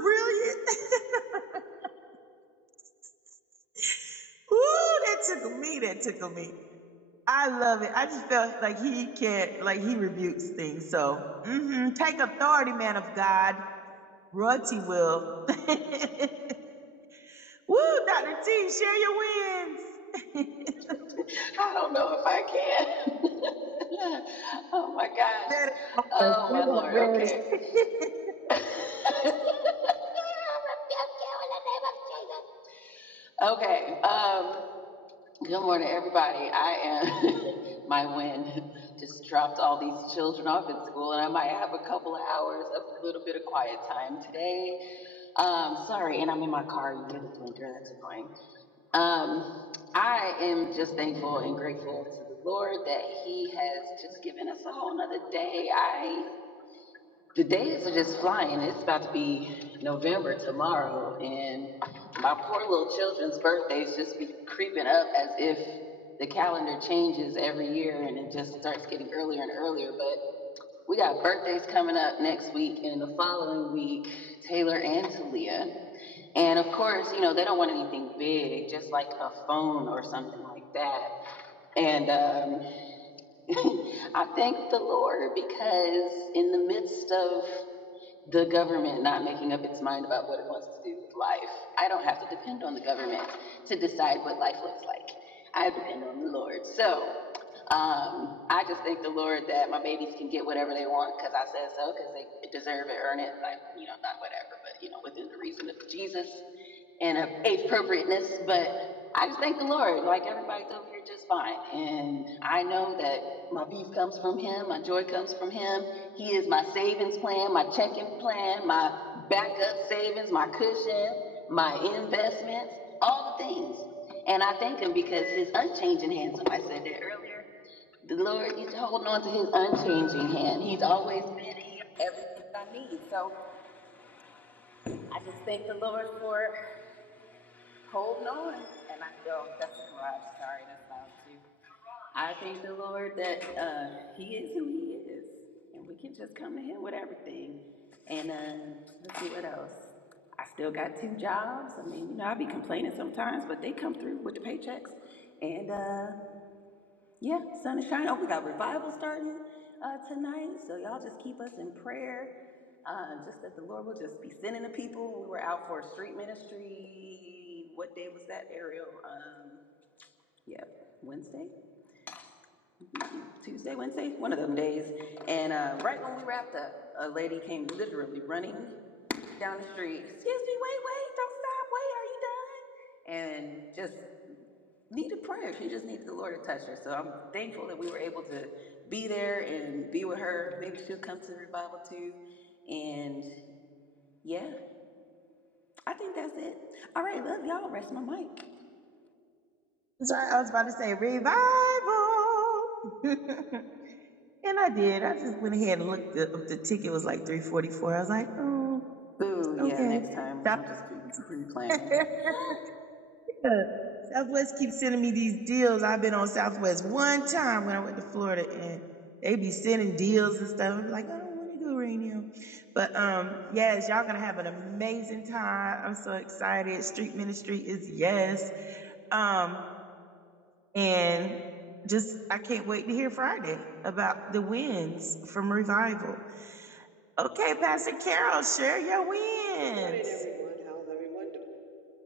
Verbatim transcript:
Brilliant. Ooh, that tickled me. That tickled me. I love it. I just felt like he can't, like he rebukes things. So, mm-hmm. Take authority, man of God. Royalty will. Woo, Doctor T, share your wins. I don't know if I can. Oh my God. Oh my Lord. Okay. Okay. Um, good morning, everybody. I am my win. Just dropped all these children off at school, and I might have a couple of hours of a little bit of quiet time today. Um, sorry, and I'm in my car. You hear the blinker. That's annoying. Um, I am just thankful and grateful to the Lord that He has just given us a whole nother day. I the days are just flying. It's about to be November tomorrow, and my poor little children's birthdays just be creeping up as if the calendar changes every year and it just starts getting earlier and earlier. But we got birthdays coming up next week, and the following week, Taylor and Talia. And of course, you know, they don't want anything big, just like a phone or something like that. And um, I thank the Lord because in the midst of the government not making up its mind about what it wants to do with life, I don't have to depend on the government to decide what life looks like. I depend on the Lord. So um, I just thank the Lord that my babies can get whatever they want because I said so, because they deserve it, earn it, like, you know, not whatever, but, you know, within the reason of Jesus and of age appropriateness. But I just thank the Lord, like everybody's over here just fine. And I know that my peace comes from Him, my joy comes from Him. He is my savings plan, my checking plan, my backup savings, my cushion, my investments, all the things. And I thank Him because His unchanging hand, somebody said that earlier, the Lord, He's holding on to His unchanging hand. He's always been here, everything I need. So I just thank the Lord for holding on. And I go, that's the garage, sorry, that's loud too. I thank the Lord that uh, He is who He is. And we can just come to Him with everything. And uh, let's see what else. I still got two jobs. I mean, you know, I be complaining sometimes, but they come through with the paychecks. And uh, yeah, sun is shining. Oh, we got revival starting uh, tonight. So y'all just keep us in prayer. Uh, just that the Lord will just be sending the people. We were out for a street ministry. What day was that, Ariel? Um, yeah, Wednesday? Tuesday, Wednesday? One of them days. And uh, right when we wrapped up, a lady came literally running down the street. Excuse me, wait, wait, don't stop, wait, are you done? And just needed prayer. She just needed the Lord to touch her. So I'm thankful that we were able to be there and be with her. Maybe she'll come to the revival too. And yeah, I think that's it. All right, love y'all. Rest my mic. Sorry, I was about to say revival. And I did. I just went ahead and looked up. The ticket was like three forty-four. I was like, oh. Ooh, okay. Yeah, next time. I'm just pre-planning. Yeah. Southwest keeps sending me these deals. I've been on Southwest one time when I went to Florida, and they be sending deals and stuff. I'm like, I don't want to go right now. But um, yes, y'all gonna have an amazing time. I'm so excited. Street ministry is yes. Um, and just I can't wait to hear Friday about the wins from Revival. Okay, Pastor Carol, share your wins.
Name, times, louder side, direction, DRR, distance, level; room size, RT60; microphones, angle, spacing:
voice 1, 0.0-1.4 3.8-6.5 7.3-13.6 14.3-16.3 17.1-19.8 20.1-20.5 20.9-21.0 25.5-28.1 200.0-202.7 203.0-203.6 204.4-208.8 209.6-210.0 210.4-210.6 211.7-212.6 213.3-213.7 214.1-218.8 219.2-229.6 230.7-231.4 231.8-232.0 232.3-236.9 237.2-240.0, right 4 dB, 25° right, 9 dB, 1.8 m, -28 dB
voice 2, 21.3-27.4 28.5-34.6 35.4-48.5 48.9-49.6 49.9-56.3 57.3-65.8 66.2-70.2 70.9-83.1 83.5-87.6 88.0-95.0 95.3-97.1 97.7-102.2 102.5-108.9 109.1-113.2 113.5-121.2 121.5-132.2 132.5-136.9 137.5-141.4 141.8-145.2 145.7-147.6 148.1-149.7 150.4-154.8 155.1-156.1 157.2-159.4 159.8-162.3 162.8-169.4 170.5-170.7 171.0-171.5 172.1-172.3 172.9-178.7 179.1-182.6 183.1-183.9 184.9-188.5 188.9-192.2 192.7-193.4 194.2-194.6 195.9-198.4 209.2-210.6 210.9-211.9 212.3-212.6, left 3 dB, 15° left, 2 dB, 2.4 m, -31 dB
voice 3, 239.4-241.4, right 6 dB, 75° right, 6 dB, 4.1 m, -36 dB
29.0 x 21.5 x 8.2 m, 2.4 s
supercardioid pair, 105°, 12 cm